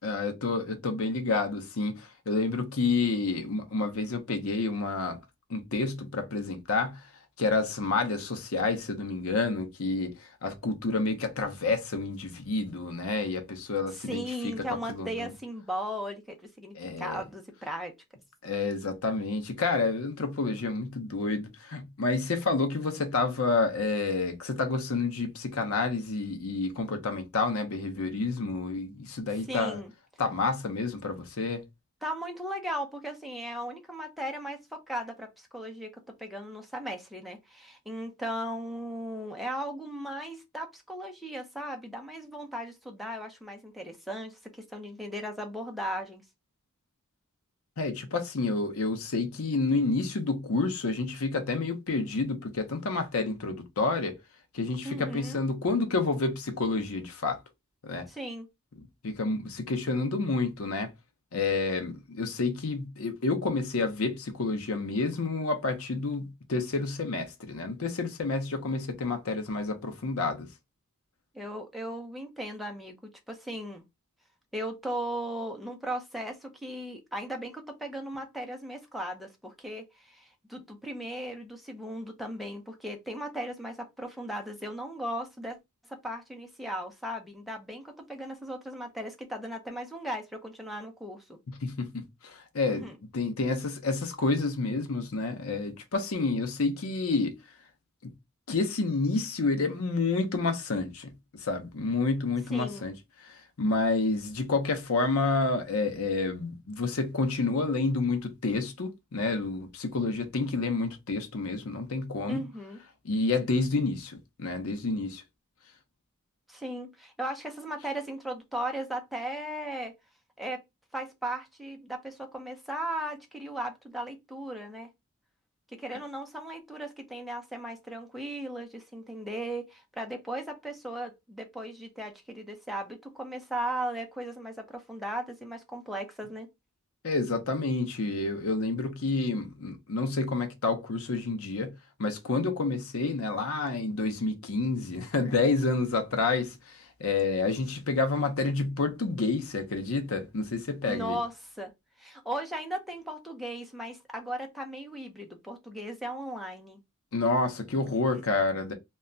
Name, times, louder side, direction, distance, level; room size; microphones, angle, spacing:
voice 1, 0.0-5.2 5.5-7.0 7.4-10.1 10.4-15.3 16.7-17.2 18.4-29.8 30.2-31.6 47.8-54.2 54.5-57.4 57.8-58.1 59.0-60.9 61.3-70.5 91.5-92.8 93.1-97.3 98.0-98.1 98.5-101.1 101.4-102.9 103.2-103.3 103.6-112.4 113.0-115.2 137.0-141.7 142.0-146.5 147.0-151.2 157.1-158.7, left 3 dB, 70° left, 0.7 m, -29 dB
voice 2, 13.9-17.9 29.5-29.9 32.0-35.9 36.2-46.2 54.8-55.4 58.1-58.5 71.3-73.0 73.3-73.8 74.5-85.6 85.9-91.4 92.7-93.0 102.5-102.8 112.3-112.8 116.5-119.9 120.4-120.6 120.9-124.9 125.7-136.5 150.8-151.7 152.0-156.8 158.1-158.2, right 1 dB, ahead, 0.5 m, -37 dB
2.2 x 2.1 x 3.7 m
head